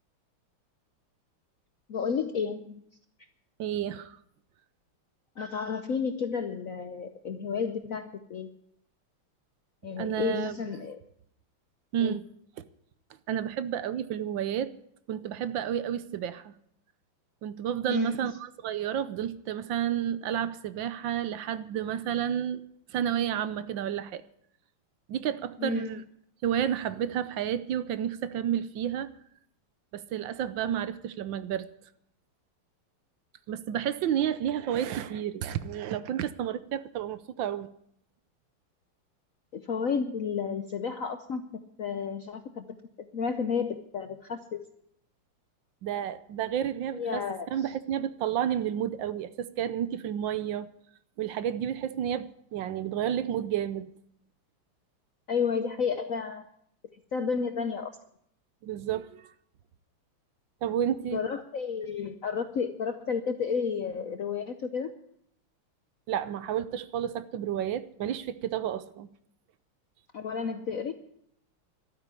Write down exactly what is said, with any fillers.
بقولك ايه؟ ايه. ما تعرفيني كده ال- الهوايات بتاعتك ايه؟ يعني ايه انا مثلا؟ امم قولي. انا بحب قوي في الهوايات. كنت بحب قوي قوي السباحه. كنت بفضل مثلا وانا امم صغيره فضلت مثلا العب سباحه لحد مثلا ثانويه عامه كده ولا حاجه. دي كانت اكتر امم هوايه انا حبيتها في حياتي وكان نفسي اكمل فيها. بس للاسف بقى ما عرفتش لما كبرت. بس بحس ان هي ليها فوائد كتير، يعني لو كنت استمريت فيها كنت ابقى مبسوطه قوي. فوائد السباحة أصلا كانت، مش عارفة، كانت بت- سمعت إن هي بت- بتخسس. ده ده غير ان هي بتخسس، هي كمان بحس ان هي بتطلعني من المود قوي، احساس كده ان انت في الميه والحاجات دي بتحس ان هي ب- يعني بتغير لك مود جامد. أيوة، دي حقيقة فعلا. بتحسها دنيا تانية أصلا. بالظبط. طب وانتي؟ جربتي جربتي جربتي قبل كده تقري روايات وكده؟ لا، ما حاولتش خالص اكتب روايات، ماليش في الكتابه اصلا. ولا إنك تقري؟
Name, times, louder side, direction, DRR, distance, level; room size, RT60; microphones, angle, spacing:
voice 1, 1.9-2.8 5.4-8.5 9.8-11.0 12.0-12.2 17.9-18.3 25.6-25.9 39.5-42.7 43.1-44.6 46.9-47.7 55.3-56.4 57.1-57.9 61.1-64.9 70.1-70.9, left 6 dB, 65° left, 9 dB, 0.8 m, -31 dB
voice 2, 3.6-4.2 10.0-10.6 11.9-12.2 13.3-14.7 15.1-16.5 17.4-22.6 22.9-24.2 25.1-26.0 26.4-29.1 29.9-31.7 33.5-37.7 45.8-50.7 51.2-53.9 58.6-59.2 60.6-61.2 66.1-69.1, right 10 dB, 70° right, 14 dB, 1.4 m, -31 dB
12.5 x 9.3 x 9.8 m, 0.69 s
omnidirectional pair, 2.4 m